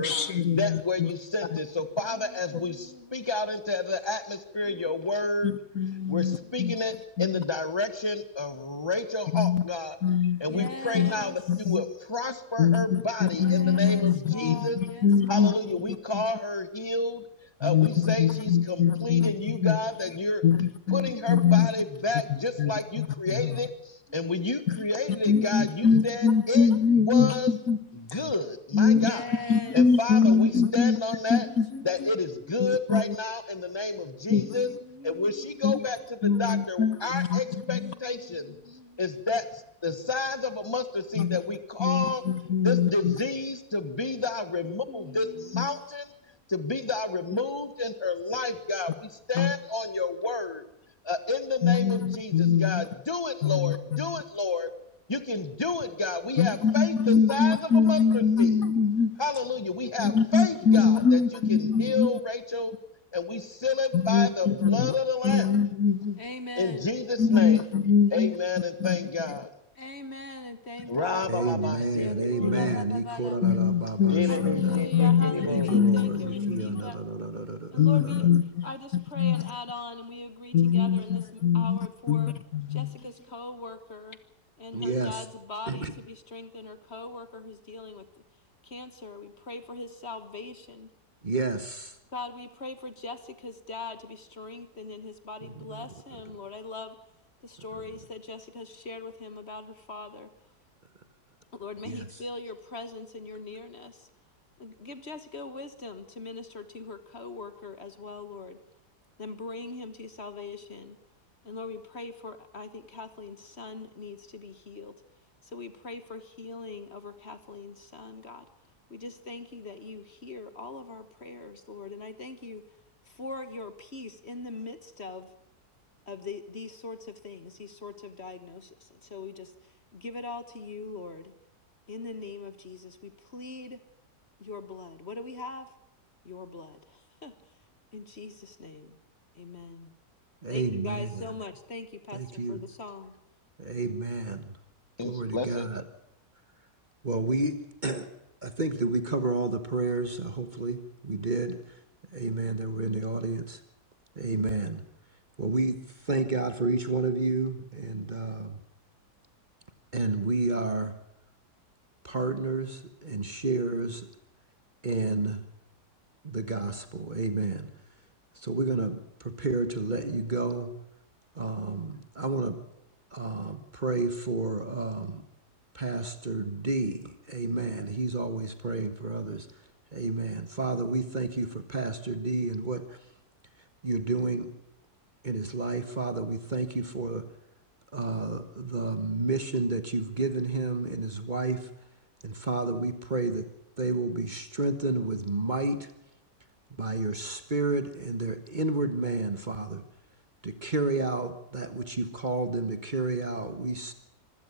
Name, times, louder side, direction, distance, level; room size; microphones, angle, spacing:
voice 1, 0.0-1.1 5.4-6.7 7.2-7.4 9.3-9.6 10.0-10.7 10.9-11.1 11.5-11.8 12.6-15.6 16.1-16.2 17.6-19.8 20.4-21.7 22.3-22.7 23.0-23.6 24.7-24.8 25.3-27.8 28.1-28.3 28.7-29.1 29.5-31.0 31.3-31.7 32.0-32.1 32.6-33.2 34.3-34.7 35.6-35.8 36.2-37.4 37.7-37.9 41.2-41.4 41.8-43.1 45.5-45.7 49.4-49.5 51.6-52.9 53.4-54.2 56.4-59.1 60.0-62.2 63.9-64.9 65.2-66.2 67.2-68.3 68.8-69.1 72.4-72.8 73.4-76.8 77.8-78.6 79.2-79.5 80.5-81.8 82.1-82.9, left 7 dB, 60° left, 1.4 m, -23 dB
voice 2, 0.5-5.5 6.1-10.0 10.4-11.4 11.6-14.8 15.3-17.3 17.6-20.4 20.9-26.7 27.0-27.5 27.9-29.2 29.7-31.5 31.8-34.7 35.0-42.2 42.6-46.1 46.5-50.6 51.0-54.7 55.1-58.6 59.2-62.7 63.1-65.5 66.6-67.6 68.1-69.5 70.9-72.7 74.0-75.7 145.0-145.7, left 3 dB, 15° left, 1.5 m, -30 dB
voice 3, 2.0-3.3 4.6-4.8 6.1-6.7 10.5-11.8 13.3-15.8 20.9-21.4 24.1-24.5 29.0-29.8 31.4-32.5 34.3-35.7 37.5-39.0 42.5-42.8 44.9-45.8 66.2-66.9 69.7-73.4 74.2-77.0 77.7-78.3 78.6-82.4 82.7-84.2 84.6-88.1 88.6-90.9 92.1-97.0 97.4-100.3 101.5-104.1 104.6-108.6 109.2-111.0 111.4-114.9 115.4-118.5 118.9-122.6 123.0-125.3 126.1-131.3 131.9-133.8 134.4-135.7 136.2-137.5 137.9-139.0 139.3-140.0 140.5-143.2, left 3 dB, 40° left, 1.6 m, -41 dB
voice 4, 71.3-74.7 75.4-78.3 84.7-85.2 85.7-85.9 91.2-92.0 95.6-95.8 101.8-102.0 140.4-141.2 142.1-142.6 143.6-144.5 145.0-145.8 147.0-148.1 148.4-151.6 152.1-153.6 154.1-154.8 155.4-158.6 159.9-161.0 162.0-164.1 164.8-165.4 166.2-167.7 168.3-170.7 171.3-172.6 173.1-175.2 175.7-179.5 179.9-183.0 183.8-184.5 185.2-187.3 187.9-191.7 192.2-193.5 193.8-195.9 196.8-199.8 200.4-203.9, right 3 dB, 30° right, 1.5 m, -30 dB
25.0 x 16.5 x 7.2 m
omnidirectional pair, 1.7 m